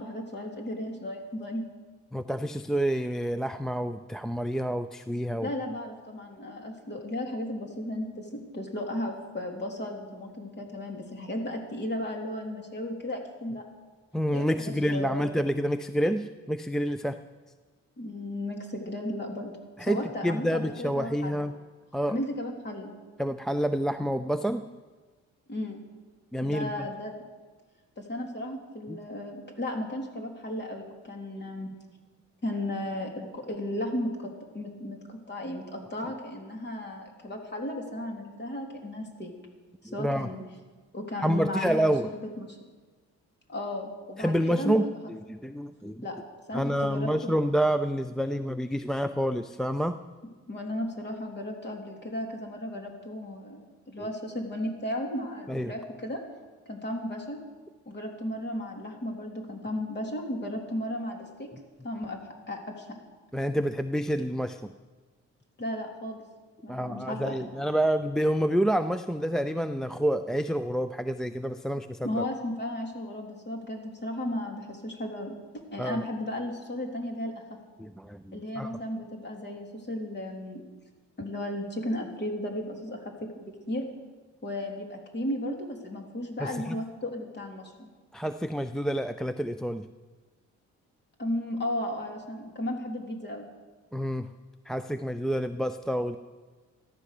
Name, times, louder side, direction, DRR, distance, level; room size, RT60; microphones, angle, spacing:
voice 1, 0.0-1.6 5.4-13.6 14.3-15.2 18.0-19.5 19.8-21.4 22.1-22.9 25.5-25.8 26.4-27.2 28.0-31.7 32.4-39.3 39.8-40.4 40.9-42.6 43.5-44.7 46.0-46.2 46.5-47.3 50.5-56.2 56.6-57.4 57.8-61.5 61.8-62.2 62.5-63.0 65.6-66.2 66.6-67.3 72.0-77.3 78.3-80.6 81.2-83.8 84.4-87.9 91.2-93.5, left 1 dB, 35° left, 2 dB, 3.4 m, -35 dB
voice 2, 2.1-5.5 14.1-17.2 19.8-21.5 21.9-22.2 23.2-24.7 26.3-26.9 28.9-29.0 39.8-40.3 41.2-42.1 44.2-46.1 46.5-50.0 54.0-54.1 55.5-55.7 63.3-64.7 66.7-72.2 75.8-76.0 77.8-78.7 86.4-86.8 88.1-89.9 93.9-94.3 94.7-96.2, equal, ahead, 10 dB, 0.5 m, -28 dB
14.5 x 13.0 x 6.7 m, 1.4 s
cardioid pair, 90°, 30 cm